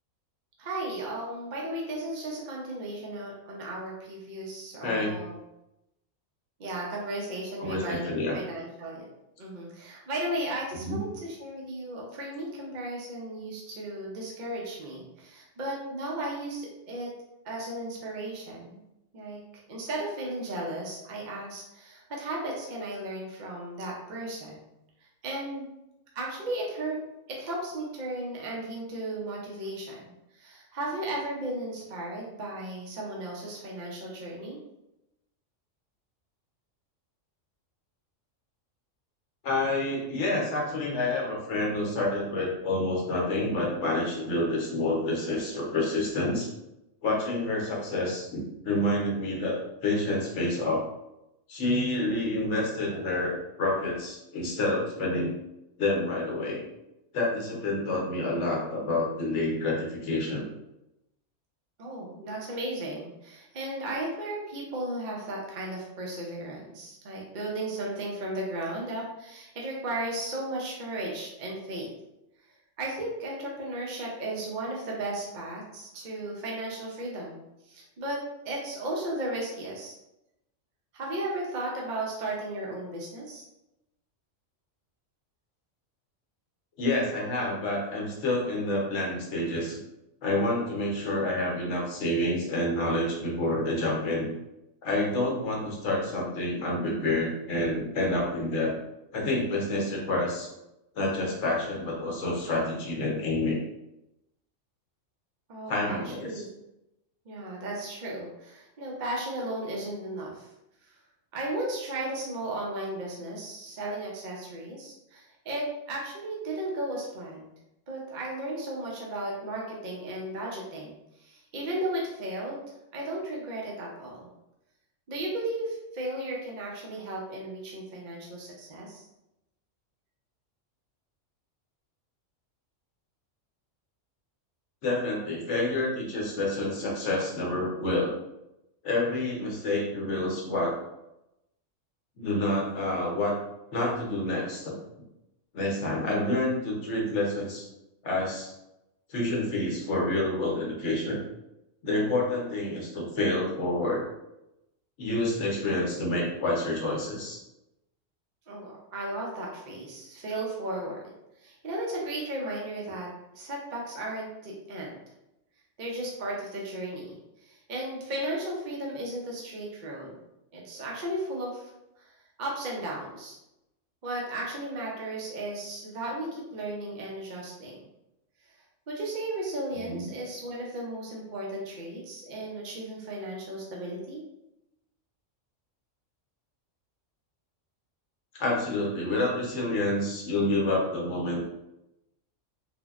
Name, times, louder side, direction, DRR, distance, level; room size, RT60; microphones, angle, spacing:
voice 1, 0.6-5.4 6.6-9.0 9.4-17.1 17.4-18.8 19.1-19.4 19.7-24.7 25.2-25.7 26.1-27.0 27.3-30.0 30.3-34.6 61.8-71.9 72.8-79.9 80.9-83.4 105.5-106.5 107.3-110.5 110.8-111.0 111.3-117.5 117.9-122.6 122.9-124.3 125.1-129.1 158.5-161.0 161.4-163.1 163.3-165.0 165.8-170.2 170.5-171.7 172.0-173.4 174.0-177.7 178.9-184.2, right 1 dB, 55° right, -3 dB, 0.5 m, -35 dB
voice 2, 4.8-5.2 7.6-8.4 10.8-11.0 39.4-46.5 47.0-50.8 51.5-55.3 55.8-56.6 57.1-60.4 86.8-89.8 90.2-94.3 94.8-98.8 99.1-100.5 100.9-103.6 105.7-106.3 134.8-138.2 138.8-140.8 142.2-143.4 143.7-144.8 145.5-147.7 148.0-148.5 149.1-151.2 151.8-154.0 155.0-157.4 179.8-180.1 188.3-191.5, left 2 dB, 65° left, -2 dB, 1.0 m, -28 dB
3.4 x 2.1 x 2.3 m, 0.90 s
omnidirectional pair, 1.3 m